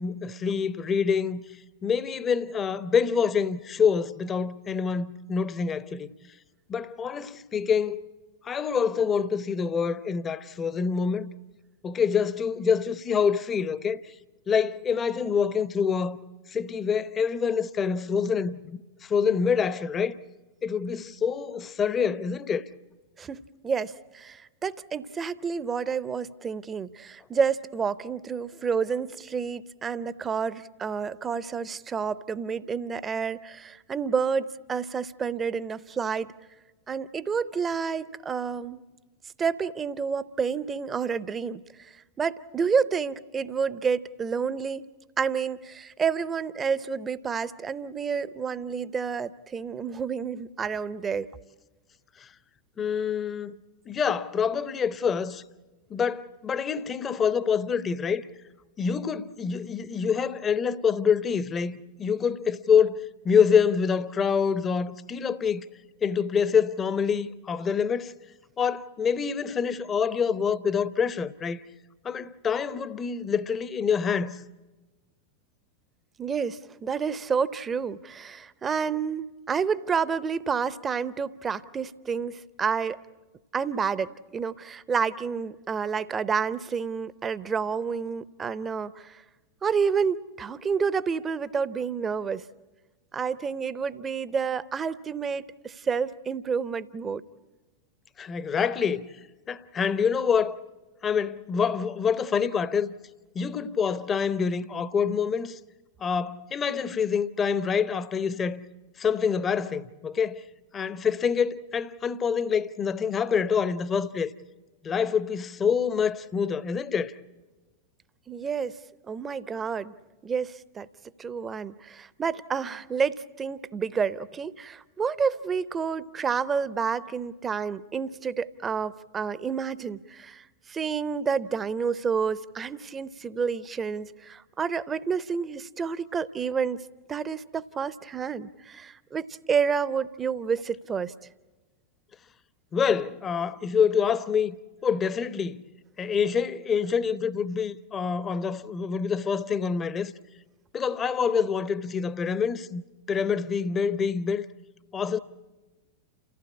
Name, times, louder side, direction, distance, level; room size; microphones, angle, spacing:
voice 1, 0.0-1.4 1.8-6.1 6.7-8.1 8.4-11.3 11.8-14.0 14.5-16.2 16.5-20.2 20.6-22.7 52.2-52.3 52.8-53.6 53.9-55.4 55.9-58.2 58.8-63.0 63.2-65.7 66.0-68.1 68.6-71.6 72.0-74.4 98.2-99.1 99.5-100.6 101.0-102.9 103.3-105.6 106.0-108.6 109.0-110.4 110.7-114.3 114.8-117.1 142.7-144.6 144.8-145.6 146.0-150.1 150.7-152.8 153.1-154.5 154.9-155.2, left 6 dB, 20° left, 0.8 m, -26 dB
voice 2, 23.2-36.3 36.9-38.8 39.4-41.9 42.2-44.8 45.2-51.3 76.2-83.0 83.5-89.2 89.6-92.4 93.1-97.2 118.3-118.8 119.1-119.9 120.2-120.9 121.2-136.8 137.1-141.1, right 6 dB, 20° right, 0.7 m, -29 dB
29.0 x 15.5 x 8.5 m
figure-of-eight pair, 90°, 0 cm